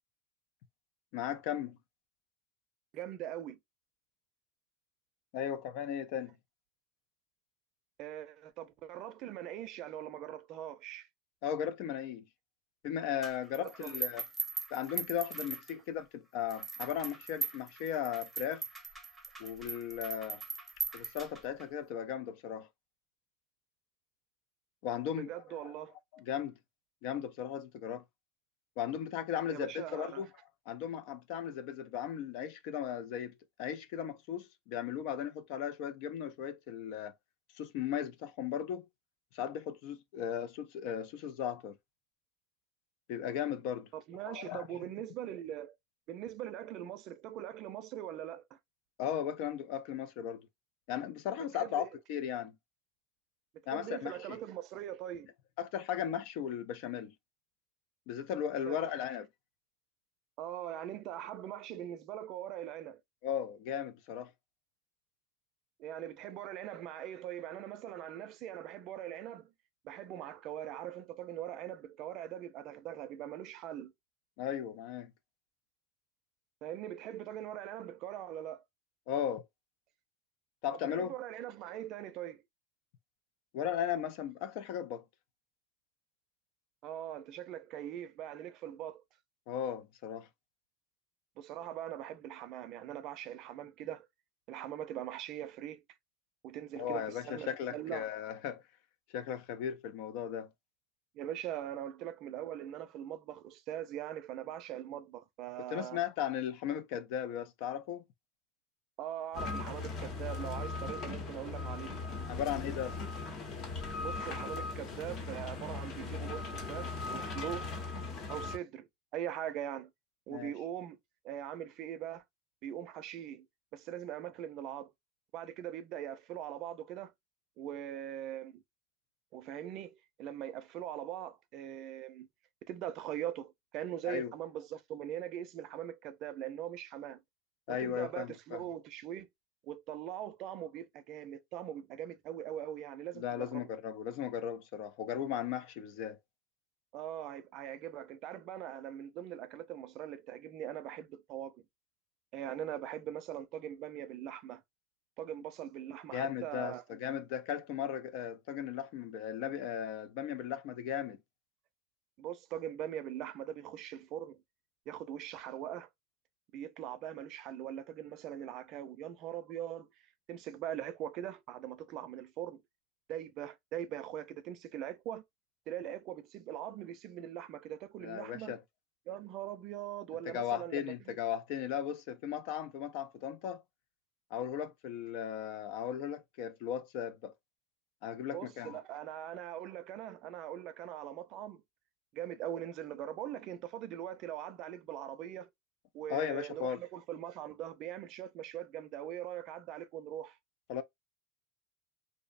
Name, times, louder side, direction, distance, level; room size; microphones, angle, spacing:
voice 1, 1.1-1.8 5.3-6.3 11.4-12.2 12.8-14.2 14.7-18.6 19.4-20.4 20.9-22.7 24.8-25.3 25.6-25.7 26.1-26.5 27.0-28.0 28.8-30.3 30.7-37.1 37.6-38.9 39.3-41.8 43.1-43.9 44.2-44.7 49.0-50.5 50.9-52.5 53.7-54.4 55.6-57.1 58.1-59.3 63.2-64.3 74.4-75.1 79.1-79.5 80.6-81.1 83.5-85.0 89.5-90.3 96.8-98.6 99.1-100.5 105.7-108.0 112.3-113.0 120.3-120.5 134.1-134.3 137.7-138.6 143.1-146.2 156.1-161.2 178.0-178.6 180.3-183.6 184.3-187.3 188.0-188.8 196.1-196.8 200.7-200.8, left 9 dB, 70° left, 0.4 m, -36 dB
voice 2, 2.9-3.6 8.0-11.1 13.6-14.0 15.7-15.8 25.2-26.0 29.5-30.2 43.9-45.8 46.1-48.6 51.6-51.9 53.7-55.3 58.7-58.8 60.4-63.0 65.8-69.5 69.8-73.9 76.6-78.6 80.7-82.4 86.8-89.0 91.4-94.1 94.5-95.8 96.4-98.1 101.1-106.0 109.0-112.0 114.0-117.7 118.3-119.9 120.3-121.0 121.2-122.2 122.6-123.5 123.7-124.9 125.3-127.1 127.6-128.6 129.3-132.3 132.7-137.2 137.7-139.3 139.6-143.7 146.9-151.6 152.3-154.6 155.2-156.8 162.2-164.4 164.9-165.9 166.5-172.6 173.1-175.2 175.7-178.5 179.1-181.2 188.3-191.6 192.1-195.5 195.9-200.4, right 11 dB, 55° right, 0.4 m, -41 dB
sound 1, 13.2-16.0 16.5-21.6, right 4 dB, 10° right, 0.6 m, -40 dB
sound 2, 109.3-118.6, left 3 dB, 50° left, 0.8 m, -39 dB
2.6 x 2.0 x 2.4 m
supercardioid pair, 120°, 0 cm